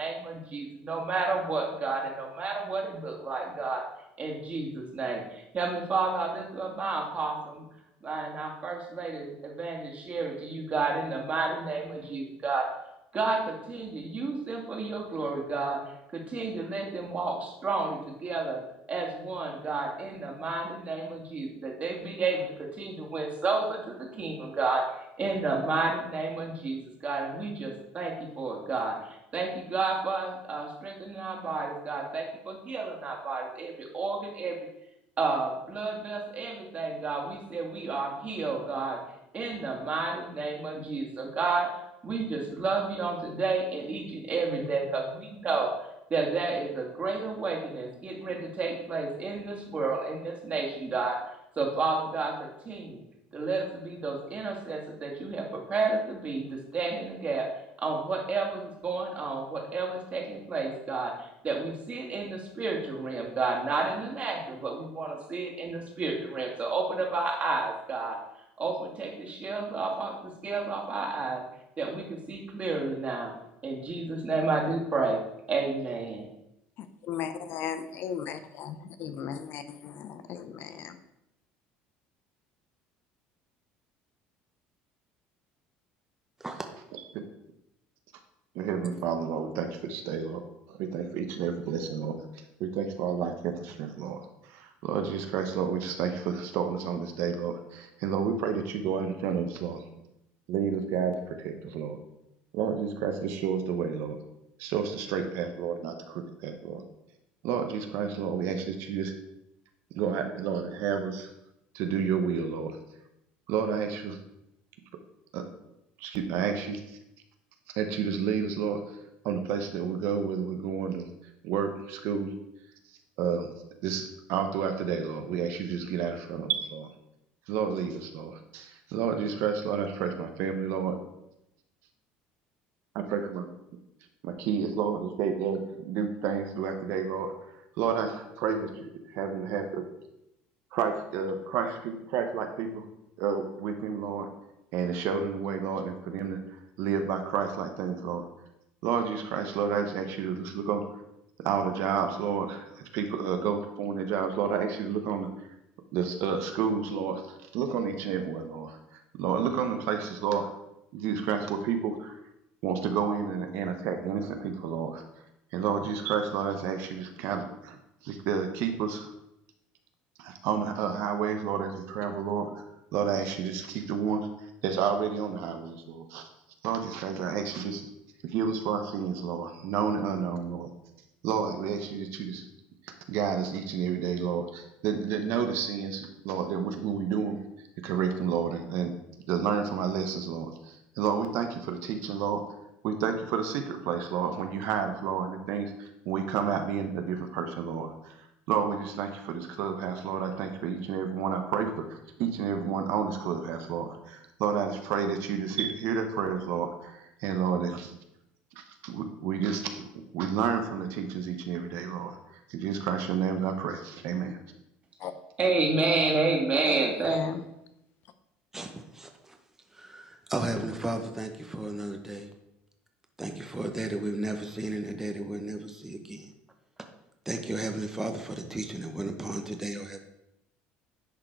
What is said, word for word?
name of Jesus. No matter what, God, and no matter what it looks like, God, in Jesus' name. Heavenly Father, I lift up my apostle, and our First Lady, Evangelist Sherry, to you, God, in the mighty name of Jesus, God. God, continue to use them for your glory, God. Continue to let them walk strongly together as one, God, in the mighty name of Jesus, that they be able to continue to win souls into the kingdom, God, in the mighty name of Jesus, God. And we just thank you for it, God. Thank you, God, for uh, strengthening our bodies, God. Thank you for healing our bodies, every organ, every uh, blood vessel, everything, God. We said we are healed, God, in the mighty name of Jesus. So, God, we just love you on today and each and every day, because we know that there is a great awakening that's getting ready to take place in this world, in this nation, God. So, Father God, continue to let us be those intercessors that you have prepared us to be, to stand in the gap on whatever is going on, whatever is taking place, God, that we see it in the spiritual realm, God, not in the natural, but we want to see it in the spiritual realm. So open up our eyes, God. Open, take the scales off, the scales off our eyes, that we can see clearly now. In Jesus' name I do pray. Amen. Amen. Amen. Amen. Amen. Dear Heavenly Father, Lord, we thank you for this day, Lord. We thank you for each and every blessing, Lord. We thank you for our life, health, and strength, Lord. Lord Jesus Christ, Lord, we just thank you for starting us on this day, Lord. And Lord, we pray that you go out in front of us, Lord. Lead us, guide us, protect us, Lord. Lord Jesus Christ, just show us the way, Lord. Show us the straight path, Lord, not the crooked path, Lord. Lord Jesus Christ, Lord, we ask that you just go out, Lord, and have us to do your will, Lord. Lord, I ask you, uh, excuse me, I ask you that you just lead us, Lord, on the places that we go, whether we're going to work, school, uh, just all throughout the day, Lord. We ask you to just get out in front of us, Lord. Lord, lead us, Lord. Lord Jesus Christ, Lord, I pray for my family, Lord. I pray for my, my kids, Lord, as they do things throughout the day, Lord. Lord, I pray that you have them have the Christ, uh, Christ, Christ-like people uh, with them, Lord, and to show them the way, Lord, and for them to live by Christ-like things, Lord. Lord Jesus Christ, Lord, I just ask you to just look on all the jobs, Lord, as people uh, go perform their jobs, Lord. I ask you to look on the, the uh, schools, Lord. Look on each and every one, Lord. Lord, look on the places, Lord, Jesus Christ, where people wants to go in and, and attack innocent people, Lord. And Lord Jesus Christ, Lord, I just ask you to kind of uh, keep us on the uh, highways, Lord, as we travel, Lord. Lord, I ask you to just keep the ones that's already on the highways, Lord. Lord Jesus Christ, I ask you to just forgive us for our sins, Lord, known and unknown, Lord. Lord, we ask you that you just guide us each and every day, Lord. That, that know the sins, Lord, that we, when we do them, to correct them, Lord, and, and to learn from our lessons, Lord. And Lord, we thank you for the teaching, Lord. We thank you for the secret place, Lord, when you hide us, Lord, and the things when we come out being a different person, Lord. Lord, we just thank you for this clubhouse, Lord. I thank you for each and every one. I pray for each and every one on this clubhouse, Lord. Lord, I just pray that you just hear, hear their prayers, Lord. And Lord, that we, we just we learn from the teachers each and every day, Lord. In Jesus Christ, your name, I pray. Amen. Amen. Amen. Amen. Oh, Heavenly Father, thank you for another day. Thank you for a day that we've never seen and a day that we'll never see again. Thank you, Heavenly Father, for the teaching that went upon today, oh Heaven.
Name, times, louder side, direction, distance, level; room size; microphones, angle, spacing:
voice 1, 0.0-3.8 4.2-7.6 8.0-12.7 13.1-18.6 18.9-24.9 25.2-34.5 35.2-39.0 39.3-41.7 42.0-45.7 46.1-53.0 53.3-57.5 57.8-68.2 68.6-71.4 71.8-73.3 73.6-75.2 75.5-76.3 215.4-217.2, right 3 dB, 35° right, 2.1 m, -31 dB
voice 2, 77.1-78.7 79.0-81.0 215.0-215.1 216.6-216.8 217.1-217.4, left 8 dB, 60° left, 0.7 m, -36 dB
voice 3, 88.5-92.2 92.6-99.8 100.5-102.0 102.5-104.2 104.6-106.8 107.4-109.1 109.9-111.3 111.7-112.8 113.5-114.2 115.3-115.5 116.0-117.0 117.8-118.8 119.2-121.1 121.4-122.3 123.2-123.5 123.8-126.9 127.5-131.0 132.9-133.5 134.2-137.3 137.8-139.8 140.7-142.9 143.2-144.3 144.7-146.4 146.8-148.3 148.8-150.8 151.4-155.3 155.9-157.2 157.5-158.8 159.1-160.5 160.9-162.2 162.6-165.0 165.5-169.1 170.2-172.6 172.9-174.3 174.6-176.2 176.6-177.9 178.2-180.7 181.2-182.5 182.8-187.4 187.8-188.9 189.3-192.4 192.8-198.1 198.5-207.9 208.6-209.9 210.1-212.2 212.5-214.4, right 7 dB, 75° right, 0.9 m, -30 dB
voice 4, 218.5-219.4 219.7-222.3 223.2-226.3 227.3-230.0, right 1 dB, 10° right, 0.9 m, -34 dB
10.5 x 3.8 x 4.6 m
supercardioid pair, 110°, 4 cm